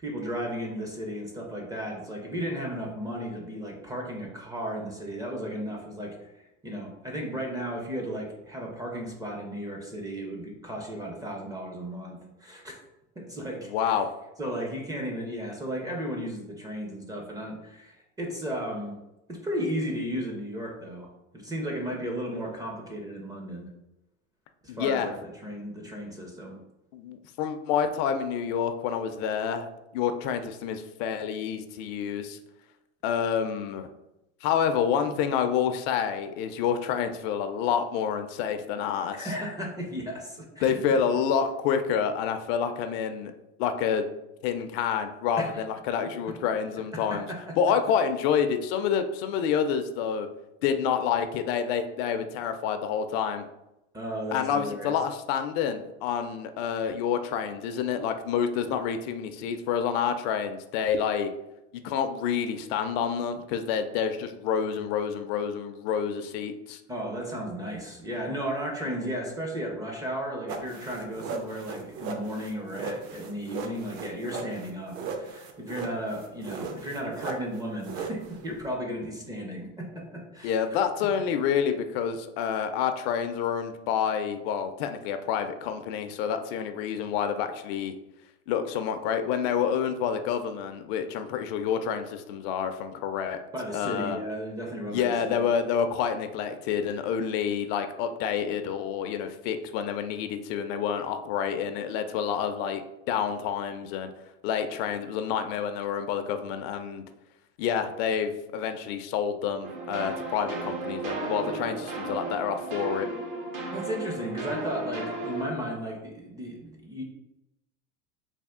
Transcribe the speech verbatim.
people driving into the city and stuff like that. It's like, if you didn't have enough money to be like parking a car in the city, that was like enough. It was like, you know, I think right now, if you had to like have a parking spot in New York City, it would be, cost you about a thousand dollars a month. It's like, wow. So like, you can't even, yeah. So like everyone uses the trains and stuff, and I'm, it's, um, it's pretty easy to use in New York though. It seems like it might be a little more complicated in London. As far yeah. as the train, the train system. From my time in New York, when I was there, your train system is fairly easy to use. Um, however, one thing I will say is your trains feel a lot more unsafe than ours. Yes. They feel a lot quicker, and I feel like I'm in like a tin can rather than like an actual train sometimes. But I quite enjoyed it. Some of the some of the others though did not like it. They they they were terrified the whole time. Oh, and obviously it's a lot of standing on uh, your trains, isn't it? Like most, there's not really too many seats. Whereas on our trains, they like you can't really stand on them because there's just rows and rows and rows and rows of seats. Oh, that sounds nice. Yeah, no, on our trains, yeah, especially at rush hour, like if you're trying to go somewhere like in the morning or at, in the evening, like yeah, you're standing up. If you're not a, you know, if you're not a pregnant woman, you're probably going to be standing. Yeah, that's only really because uh, our trains are owned by, well, technically a private company, so that's the only reason why they've actually looked somewhat great. When they were owned by the government, which I'm pretty sure your train systems are, if I'm correct. By the city, uh, yeah, definitely. Yeah, they were they were quite neglected and only like updated or you know fixed when they were needed to, and they weren't operating. It led to a lot of like downtimes and late trains. It was a nightmare when they were owned by the government, and yeah, they've eventually sold them uh, to private companies. And well, the train systems are like better off for it. That's interesting because I thought, like in my mind, like the, the you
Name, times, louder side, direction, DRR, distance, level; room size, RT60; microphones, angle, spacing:
voice 1, 0.0-6.3 6.6-12.8 13.2-14.0 14.4-19.0 19.3-23.7 24.6-26.6 39.2-41.0 45.4-45.5 46.2-46.3 46.9-47.6 53.9-54.9 66.9-80.6 93.5-95.5 113.7-117.0, equal, 10° right, 0 dB, 0.4 m, -35 dB
voice 2, 13.6-14.1 24.7-25.1 26.9-29.7 29.9-32.4 33.0-33.9 34.4-39.3 40.6-43.3 43.6-44.1 44.4-47.3 47.6-50.3 50.6-53.5 54.3-61.3 61.8-66.8 80.4-87.9 88.5-93.4 93.7-94.2 94.9-102.8 103.1-104.1 104.4-107.0 107.6-113.1, left 7 dB, 60° left, 8 dB, 0.4 m, -28 dB
sound 1, 70.5-78.7, right 5 dB, 60° right, 0.7 m, -37 dB
sound 2, 109.6-115.4, right 3 dB, 75° right, 1.0 m, -34 dB
3.4 x 2.4 x 3.5 m, 0.91 s
supercardioid pair, 135°, 36 cm